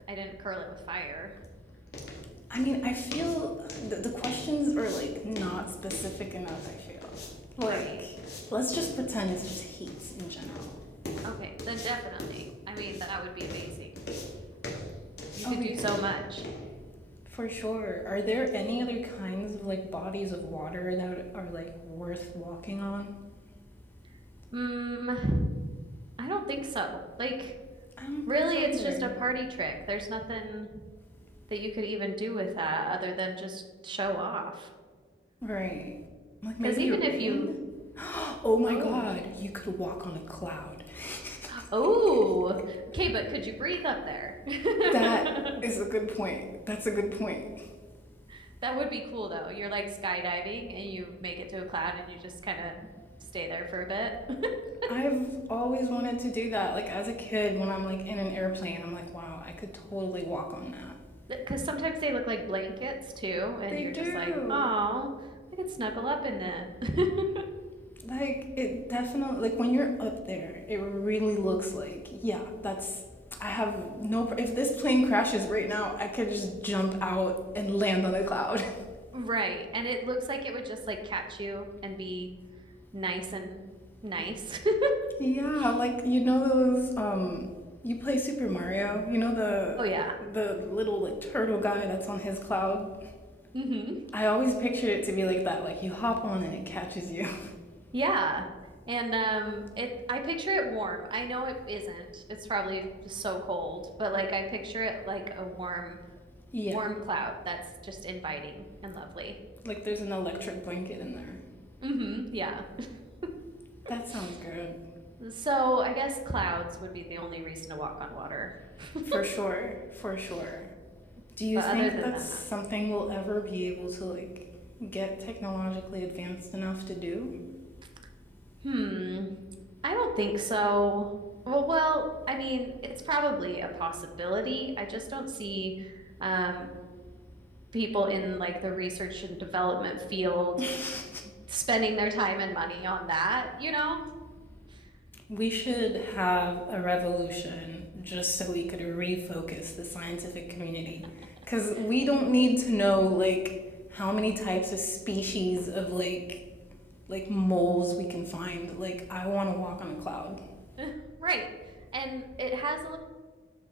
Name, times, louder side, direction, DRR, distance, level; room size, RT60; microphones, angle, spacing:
voice 1, 0.1-1.3 7.7-8.0 11.2-13.9 15.4-16.5 24.5-25.5 26.2-26.9 27.2-27.5 28.3-30.7 31.5-34.7 36.6-37.5 38.7-39.0 41.4-45.4 48.3-52.9 53.3-54.1 54.4-54.5 61.3-65.1 65.5-67.4 79.1-82.3 82.9-83.6 84.0-84.9 89.8-90.1 93.5-94.0 97.9-98.5 98.9-106.0 106.7-107.6 107.8-109.4 111.8-112.9 114.1-114.3 115.2-119.2 120.3-120.5 121.5-122.3 128.6-129.3 129.8-131.1 131.5-132.7 133.0-136.7 137.7-140.6 141.5-144.1 144.7-144.8 160.8-160.9 161.2-163.0, right 1 dB, 25° right, 6 dB, 0.7 m, -31 dB
sound 1, 0.8-18.6, left 1 dB, 60° left, 2.0 m, -42 dB
voice 2, 2.5-7.0 7.6-8.1 8.5-10.6 15.4-16.0 17.4-23.1 28.0-29.2 35.4-36.0 36.4-37.5 38.0-41.5 44.9-45.4 45.6-47.7 54.9-60.9 63.7-64.7 68.0-73.0 73.4-78.8 85.2-87.5 87.8-89.9 90.2-93.0 94.1-97.5 106.5-106.9 109.6-111.4 113.9-114.8 119.1-120.7 121.4-124.3 124.8-127.4 140.6-141.2 145.3-151.0 151.5-153.4 153.9-156.2 157.1-160.4, equal, 10° left, 4 dB, 0.7 m, -31 dB
12.5 x 5.5 x 3.9 m, 1.5 s
head